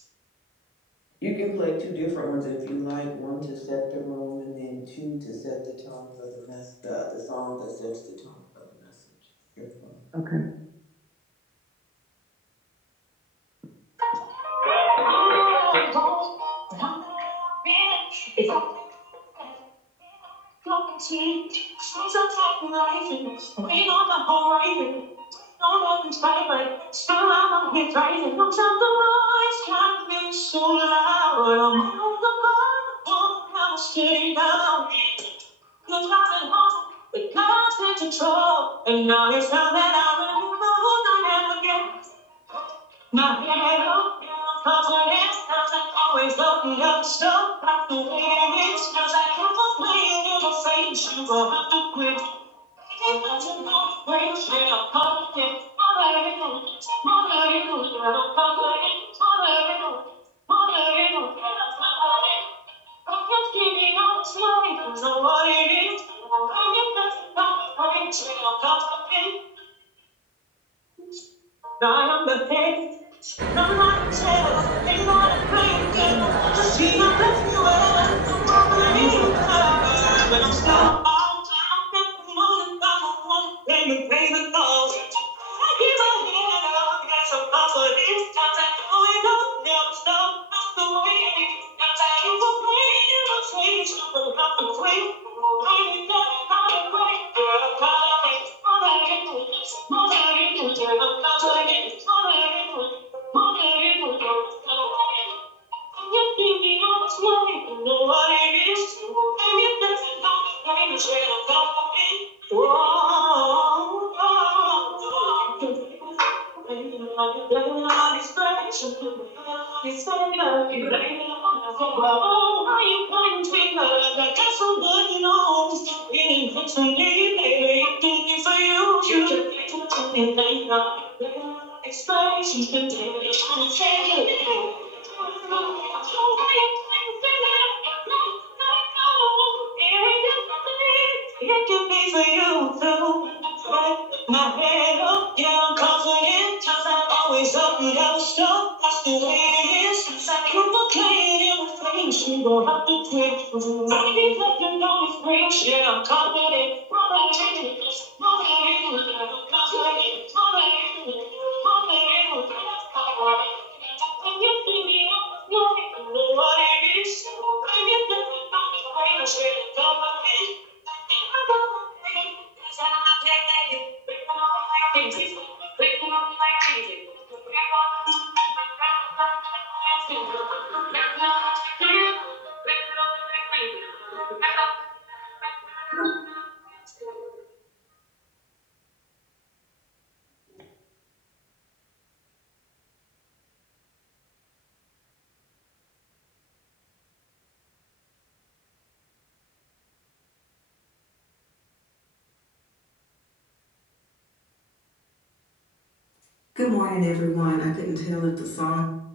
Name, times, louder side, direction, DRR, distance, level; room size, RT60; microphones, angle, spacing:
voice 1, 1.2-7.9 8.2-8.4 8.8-8.9 9.6-9.9, left 1 dB, 60° left, -2 dB, 1.7 m, -31 dB
voice 2, 10.1-10.5 14.0-19.6 20.2-20.4 20.6-35.4 35.8-36.8 37.1-42.0 42.5-42.8 43.1-52.3 52.8-60.0 60.5-62.5 62.9-69.6 71.0-71.1 71.6-72.9 73.2-105.4 105.7-170.5 170.9-186.5 186.7-187.3, right 1 dB, 15° right, 1 dB, 0.7 m, -22 dB
sound 1, 73.4-80.9, right 3 dB, 60° right, 0.6 m, -23 dB
voice 3, 206.6-208.8, equal, 30° left, -5 dB, 2.0 m, -24 dB
6.4 x 6.1 x 2.5 m, 0.77 s
head